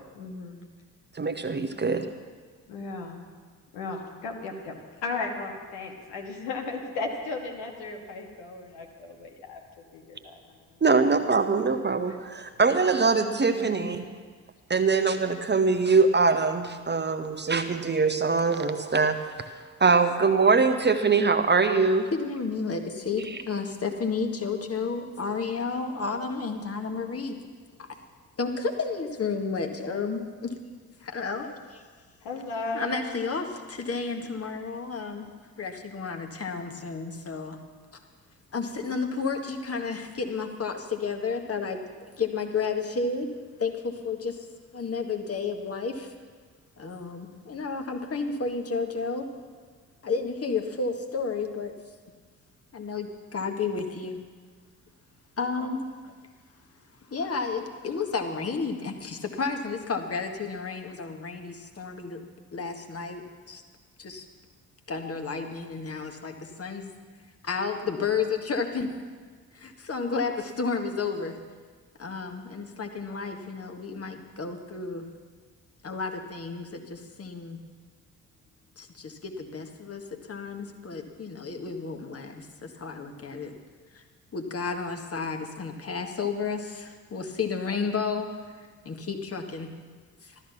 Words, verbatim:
mm-hmm. to make sure he's good. Yeah. Yeah. Yep, yep, yep. All right, well, thanks. I just, that still didn't answer if I go or not go, but yeah, I have to figure that out. No, no problem, no problem. I'm going to go to Tiffany, and then I'm going to come to you, Autumn, um, so you can do your songs and stuff. Uh, good morning, Tiffany. How are you? Good morning, Legacy. Uh, Stephanie, JoJo, Ariel, Autumn, and Donna Marie. I don't come in this room much. Um, hello. Hello. I'm actually off today and tomorrow. Um, we're actually going out of town soon, so I'm sitting on the porch, kind of getting my thoughts together. Thought I'd give my gratitude. Thankful for just another day of life. Um, you know, I'm praying for you, JoJo. I didn't hear your full story, but I know God be with you. Um, yeah, it, it was a rainy, actually, surprisingly, it's called Gratitude and Rain. It was a rainy, stormy last night, just, just thunder, lightning, and now it's like the sun's out, the birds are chirping. So I'm glad the storm is over. Um, and it's like in life, you know, we might go through a lot of things that just seem to just get the best of us at times, but you know, it, it won't last. That's how I look at it. With God on our side, it's gonna pass over us. We'll see the rainbow and keep trucking.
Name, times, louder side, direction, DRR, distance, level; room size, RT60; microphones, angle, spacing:
voice 1, 0.1-0.6 2.7-3.2 3.7-4.8 5.0-9.6 9.9-10.8 12.1-12.2 13.4-14.1 32.2-33.2, left 3 dB, 65° left, 1 dB, 1.9 m, -36 dB
voice 2, 1.2-2.0 10.8-14.1 14.7-19.2 19.8-22.1, right 4 dB, 25° right, 7 dB, 1.0 m, -23 dB
voice 3, 22.1-27.4 27.8-27.9 28.4-30.5 31.0-31.8 32.7-35.3 35.6-37.6 37.9-38.0 38.5-43.3 43.6-44.5 44.7-46.1 46.8-49.3 50.0-51.7 52.7-54.2 55.4-56.1 57.1-62.2 62.5-63.6 64.0-64.3 64.9-66.9 67.4-68.9 69.5-71.4 72.0-75.1 75.8-77.6 78.8-83.6 83.9-84.0 84.3-88.3 88.9-89.7 90.2-90.4, left 4 dB, 30° left, 4 dB, 1.9 m, -32 dB
14.5 x 13.0 x 5.9 m, 1.5 s
figure-of-eight pair, 40°, 45 cm